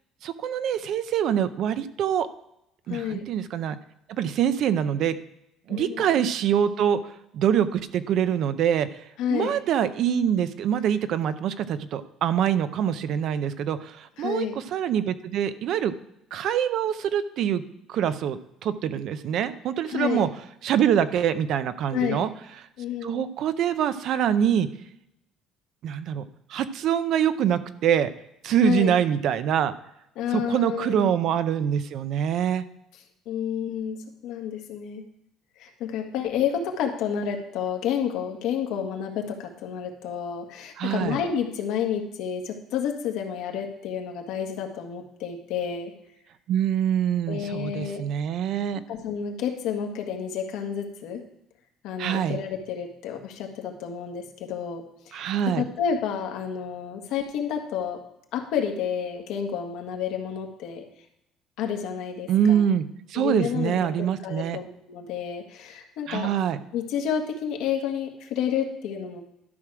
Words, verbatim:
そこのね、先生はね、割と、何て言うんですかな、やっぱり先生なので、理解しようと努力してくれるので、まはい。だいいんですけどまだいいというか、ま、もしかしたらちょっと甘いのかもしれないんですけど、もういっこはい。さらに別で、いわゆる会話をするっていうクラスを取ってるんですね。ほんとにそれはもはい。う喋るだけみたいな感じの。はい。うん。そこではさらに、なんだろう、発音が良くなくて、通じないはい。みたいな、あそこの苦労あ。もあるんですよね。うーん、そうなんですね。なんかやっぱり英語とかとなると、言語言語を学ぶとかとなると、なんかはい。毎日毎日ちょっとずつでもやるっていうのが大事だと思っていて。うーん、そうですで、なんかね。その月木でにじかんずつ、あの受はい。けられてるっておっしゃってたと思うんですけど、はい。例えばあの最近だとアプリで言語を学べるものってあるじゃないでうすか。ーん、そうですね、有名なのがいありくつかあるとますね。思うので、なんかはい。日常的に英語に触れるっていうのも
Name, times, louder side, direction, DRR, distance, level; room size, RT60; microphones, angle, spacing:
voice 1, 0.2-2.3 2.9-3.8 4.1-5.2 5.7-9.0 9.3-15.9 16.3-17.6 17.9-20.3 20.6-22.3 23.0-24.7 25.8-26.2 26.5-28.1 28.4-29.7 30.3-32.6 40.8-41.2 46.5-48.8 52.0-52.4 55.1-55.6 62.3-64.6 66.1-66.6, right 9 dB, 50° right, 12 dB, 0.6 m, -25 dB
voice 2, 2.9-3.2 5.7-6.0 9.2-9.6 14.2-14.6 19.9-20.2 21.9-22.2 22.8-23.3 28.6-29.0 30.1-31.1 33.2-35.1 35.6-45.9 47.3-48.0 48.7-51.2 51.8-55.3 55.5-58.0 58.3-60.8 61.6-62.6 63.1-66.3 66.7-69.2, left 8 dB, 75° left, 3 dB, 1.6 m, -30 dB
12.0 x 6.1 x 4.8 m, 0.81 s
cardioid pair, 160°, 0 cm